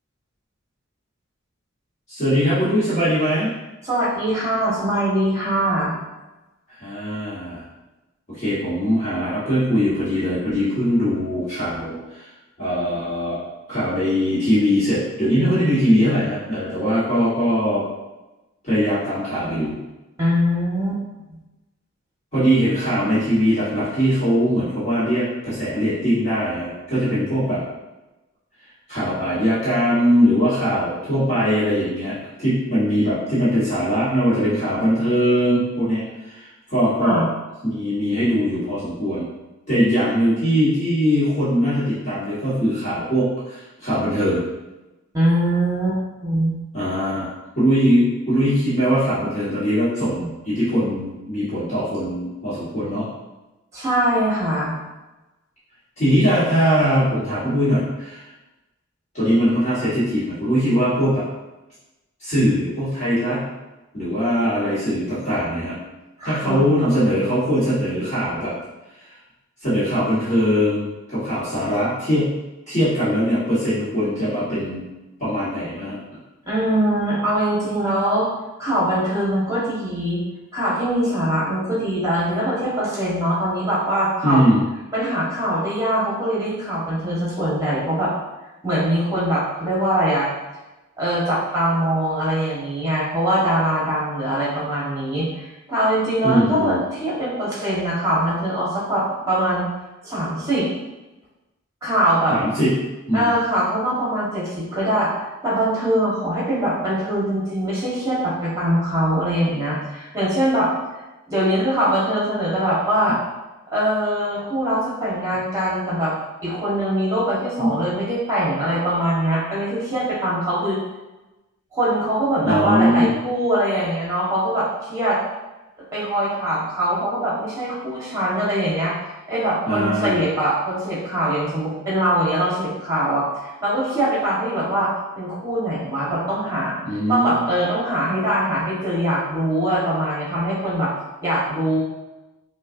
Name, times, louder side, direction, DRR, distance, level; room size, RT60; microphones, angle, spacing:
voice 1, 2.1-3.5 6.7-7.6 8.3-12.3 12.6-13.4 13.7-17.8 18.6-19.8 22.3-27.6 28.9-37.3 37.6-39.3 39.7-44.4 46.7-47.3 47.5-53.0 56.0-58.3 59.1-61.2 62.2-63.4 63.9-65.8 66.2-68.5 69.0-69.2 69.6-72.3 72.7-74.8 75.2-76.0 84.2-84.6 96.2-96.8 102.3-102.7 103.1-103.3 117.6-117.7 122.4-123.1 129.7-130.2 136.8-137.4, equal, 35° left, -12 dB, 1.4 m, -21 dB
voice 2, 3.8-6.0 20.2-21.0 37.0-37.3 45.1-46.5 53.7-54.8 66.2-66.6 76.5-78.3 78.6-80.2 80.5-84.4 84.9-88.1 88.6-90.3 91.0-99.7 100.0-100.7 101.8-102.4 103.1-110.7 111.3-113.2 113.7-116.1 116.4-120.8 121.7-125.2 125.9-136.8 137.1-140.9 141.2-141.8, right 1 dB, 15° right, -7 dB, 1.3 m, -22 dB
5.6 x 2.4 x 2.6 m, 1.1 s
head